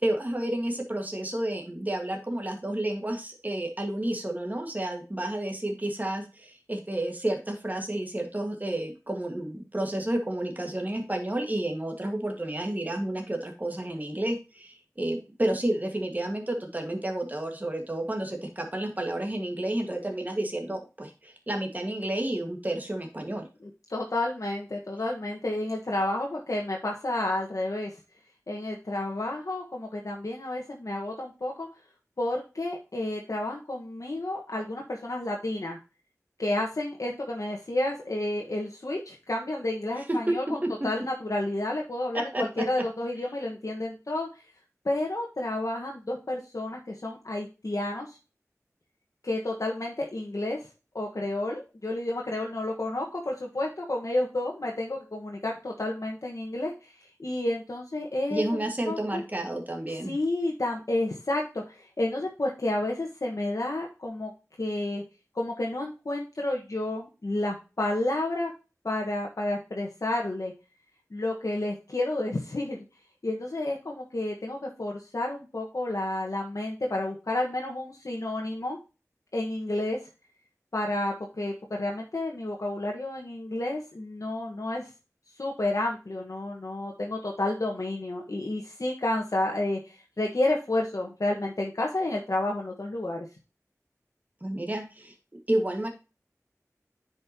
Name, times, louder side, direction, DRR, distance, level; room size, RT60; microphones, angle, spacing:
voice 1, 0.0-23.5 40.0-40.3 40.6-40.7 42.3-42.6 58.3-60.2 94.4-95.1 95.5-95.9, right 1 dB, 30° right, 3 dB, 1.6 m, -30 dB
voice 2, 23.6-27.9 28.5-31.7 32.2-35.8 36.4-40.4 40.8-44.3 44.8-48.2 49.2-50.7 50.9-56.9 57.2-59.2 60.0-64.3 64.6-65.0 65.3-68.5 68.8-70.5 71.1-72.8 73.2-78.8 79.3-80.0 80.7-84.9 85.4-93.3, left 1 dB, 65° left, -1 dB, 1.3 m, -30 dB
9.8 x 5.4 x 2.8 m, 0.31 s
wide cardioid pair, 55°, 6 cm